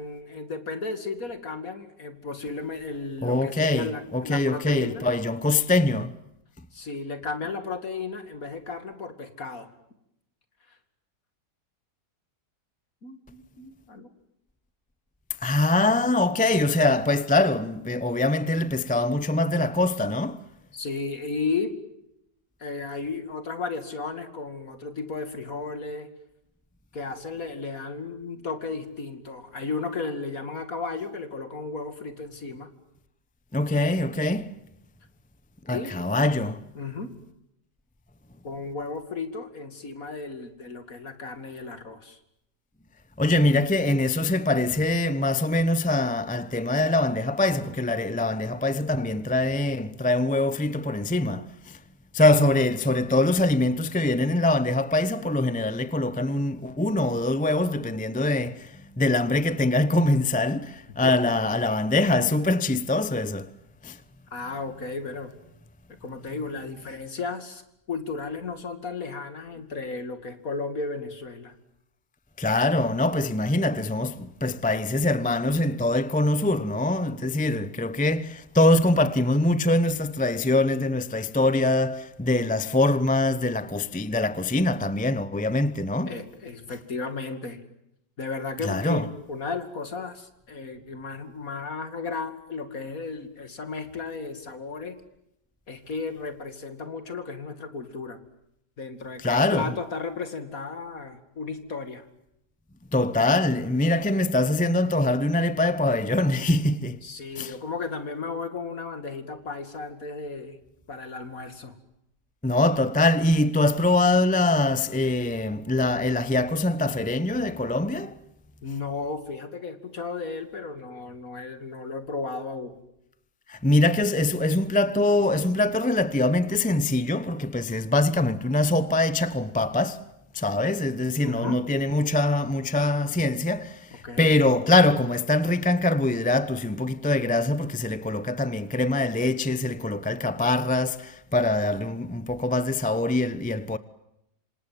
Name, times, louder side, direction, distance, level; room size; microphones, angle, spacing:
voice 1, 0.0-5.0 6.7-9.7 13.0-14.1 20.7-21.7 22.6-26.1 26.9-32.7 35.7-36.0 36.7-37.1 38.4-42.2 61.0-61.2 64.3-65.3 65.9-67.6 67.9-71.5 86.1-87.6 88.2-95.0 95.7-98.2 98.8-102.0 107.0-110.6 110.9-111.8 118.6-122.7 131.2-131.6 134.0-134.3, left 4 dB, 55° left, 2.9 m, -34 dB
voice 2, 3.2-6.1 15.4-20.4 33.5-34.6 35.7-36.6 43.2-51.8 52.1-63.5 63.8-64.0 72.4-86.1 88.6-89.1 99.2-99.7 102.9-107.0 107.4-107.5 112.4-118.1 123.5-130.0 130.3-143.8, left 2 dB, 5° left, 0.7 m, -23 dB
27.0 x 26.5 x 7.7 m
omnidirectional pair, 1.8 m